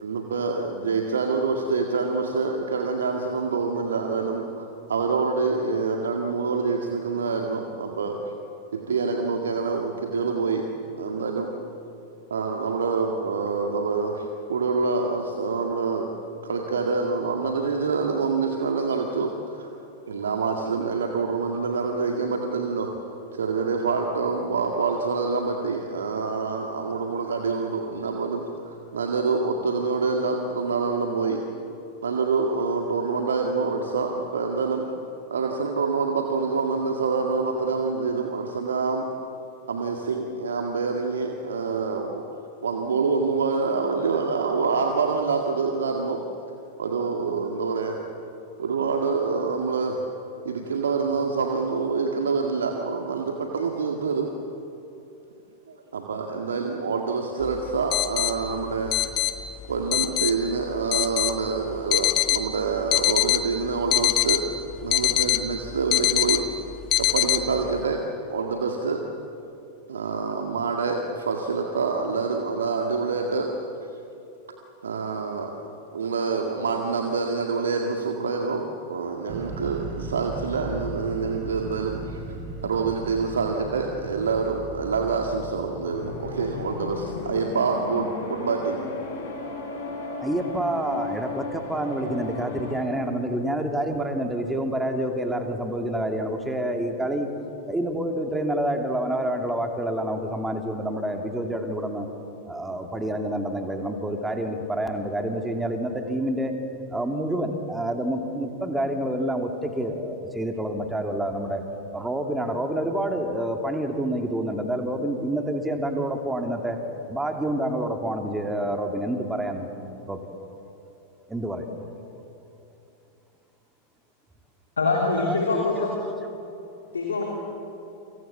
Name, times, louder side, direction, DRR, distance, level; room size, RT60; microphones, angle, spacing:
voice 1, 0.0-8.2 8.7-10.7 11.0-11.5 12.3-16.1 16.4-19.7 20.1-31.5 32.0-34.9 35.3-39.1 39.7-42.2 42.6-46.2 46.8-48.0 48.6-50.0 50.4-54.3 55.7-59.1 59.7-64.5 64.8-66.5 67.0-68.0 68.3-69.0 69.9-73.6 74.8-75.6 75.9-82.2 82.6-88.8, right 4 dB, 70° right, 3 dB, 1.9 m, -26 dB
sound 1, 57.4-67.8, left 14 dB, 35° left, 1.3 m, -25 dB
sound 2, 79.3-87.3, right 2 dB, 40° right, 4.1 m, -37 dB
sound 3, 85.9-92.8, left 3 dB, 55° left, 5.4 m, -35 dB
voice 2, 90.2-97.4 97.7-102.1 102.5-106.6 106.9-119.7 120.1-120.3 121.3-121.7 125.2-126.1, right 1 dB, 10° right, 4 dB, 2.7 m, -28 dB
voice 3, 124.8-126.0 126.9-127.2, left 3 dB, 75° left, 0 dB, 3.4 m, -24 dB
29.0 x 26.5 x 7.1 m, 2.9 s
figure-of-eight pair, 90°, 0 cm